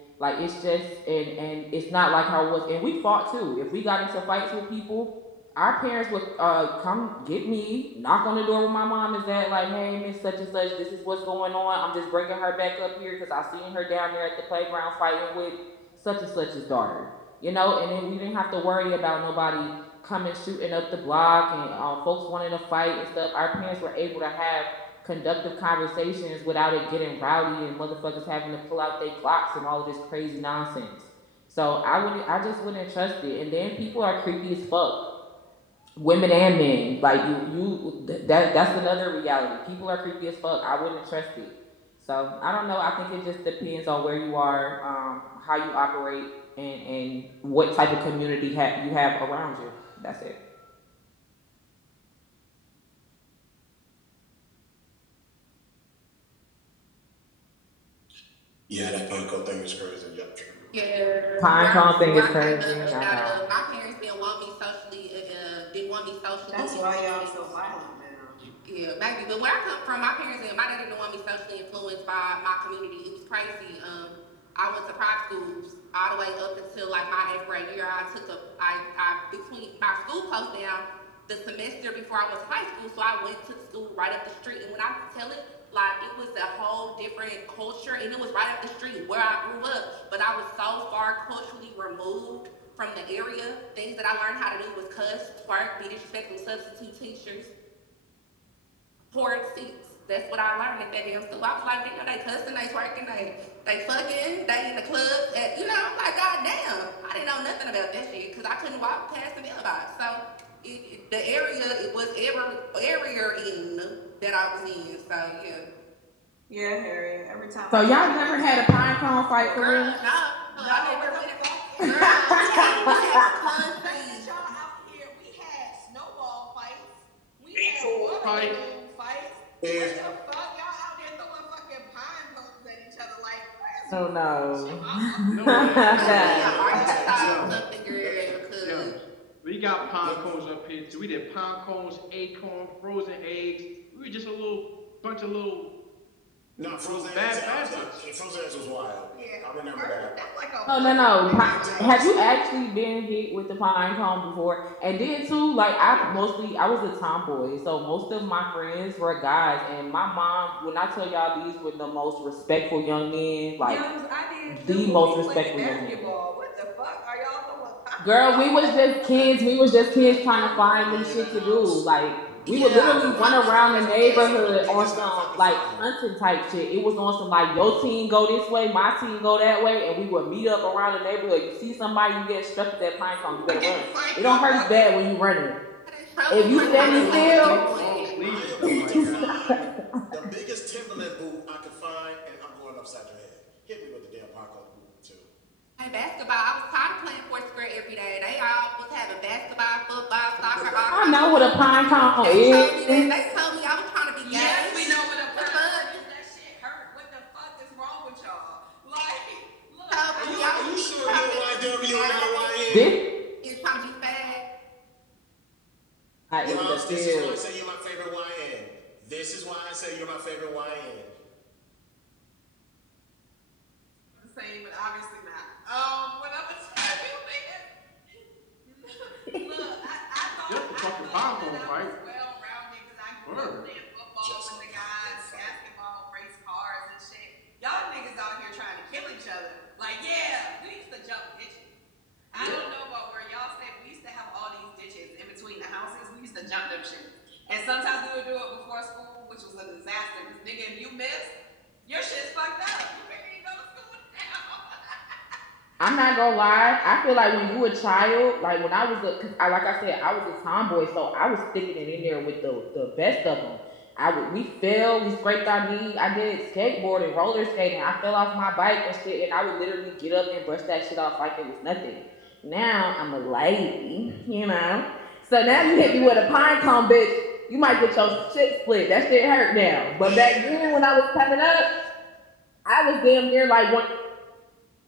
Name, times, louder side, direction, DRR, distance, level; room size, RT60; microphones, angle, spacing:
voice 1, 0.2-5.1 5.6-15.5 16.0-17.1 17.4-19.7 20.0-24.6 25.1-30.9 31.5-34.9 36.0-41.5 42.1-43.3 43.6-46.2 46.6-49.7 50.0-50.3 61.4-63.4 117.7-119.9 121.8-123.3 133.9-136.8 150.7-151.5 151.8-163.8 164.7-165.9 168.0-172.1 172.5-183.4 183.6-183.8 184.2-185.5 186.3-187.6 188.6-189.4 189.9-190.0 200.9-203.0 212.7-212.9 216.3-217.4 255.8-263.6 264.0-272.0 272.4-277.2 277.5-281.7 282.6-283.8, left 2 dB, 15° left, 0 dB, 0.3 m, -23 dB
voice 2, 58.7-60.5 122.6-123.0 129.6-129.9 135.5-137.6 138.0-138.3 140.0-140.2 146.6-149.1 149.4-150.1 151.4-152.1 169.1-169.3 170.0-171.8 172.8-173.8 174.1-175.8 186.5-187.4 188.2-189.7 190.1-193.4 193.7-195.3 200.6-201.7 204.3-204.9 210.2-212.9 216.4-218.7 219.0-221.1 234.2-234.5 234.8-235.5 275.5-275.7 280.0-280.8, right 2 dB, 35° right, -1 dB, 1.0 m, -33 dB
voice 3, 60.7-67.3 68.4-74.2 74.5-80.8 81.3-85.4 85.7-92.4 92.8-97.5 99.1-99.8 100.1-110.2 110.6-115.7 119.6-121.3 121.9-124.3 135.9-138.9 172.4-174.6 185.9-188.2 195.8-201.5 202.0-204.8 205.4-205.8 209.9-210.7 211.0-212.5 213.4-214.4, right 3 dB, 90° right, 4 dB, 0.7 m, -28 dB
voice 4, 66.5-68.5 116.5-119.9 120.5-123.1 123.5-126.8 127.4-129.3 129.8-134.1 134.5-135.2 136.1-137.0 149.2-149.5 149.7-151.9 163.6-168.7 169.0-169.2 169.5-169.7 183.2-184.9 204.2-209.4 209.7-210.7 211.6-211.7 224.2-227.7 228.1-228.3 228.7-237.3 237.6-241.6 242.3-251.3 251.9-255.4 255.7-256.2 256.6-256.9 275.5-276.5, right 3 dB, 55° right, 2 dB, 0.9 m, -34 dB
voice 5, 127.5-128.5 135.3-136.6 137.2-137.5 138.6-138.9 139.4-143.6 143.9-144.6 145.0-145.7 146.9-148.0 155.9-156.1 172.8-173.1 186.5-189.2 201.9-202.5 230.5-231.9 233.3-233.6 242.3-242.6 275.5-275.6 278.1-278.2, left 4 dB, 85° left, 5 dB, 0.6 m, -30 dB
8.1 x 4.4 x 3.4 m, 1.3 s
head